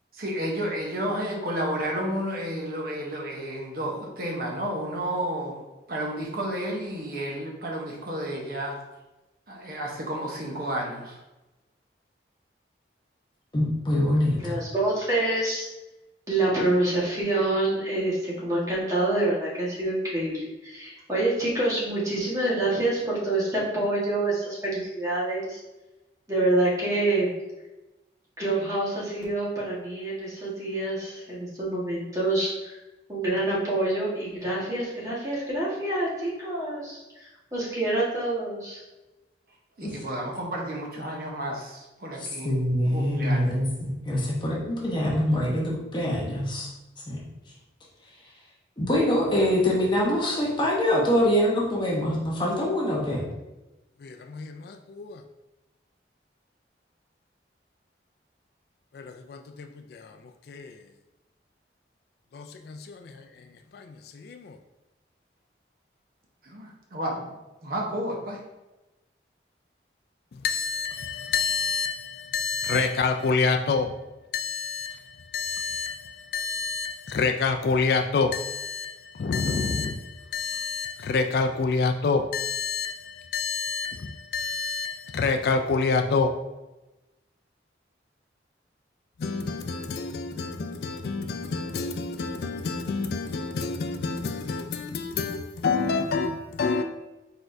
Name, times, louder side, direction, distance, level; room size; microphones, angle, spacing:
voice 1, 0.1-8.8 9.5-11.2 39.8-42.5 42.8-43.6 66.4-67.3 67.6-68.4, right 1 dB, 55° right, 0.9 m, -31 dB
voice 2, 13.5-14.6 39.8-39.9 42.4-46.7 47.1-47.2 48.8-53.3, left 1 dB, 25° left, 0.9 m, -24 dB
voice 3, 14.4-15.7 16.3-25.6 26.3-27.3 28.4-32.8 33.1-38.8, right 2 dB, 20° right, 1.4 m, -27 dB
voice 4, 54.0-55.2 58.9-60.1 60.5-60.8 62.3-63.1 63.7-64.6 70.4-73.9 74.3-86.3 89.2-96.8, left 4 dB, 55° left, 0.3 m, -28 dB
4.5 x 4.2 x 2.6 m
head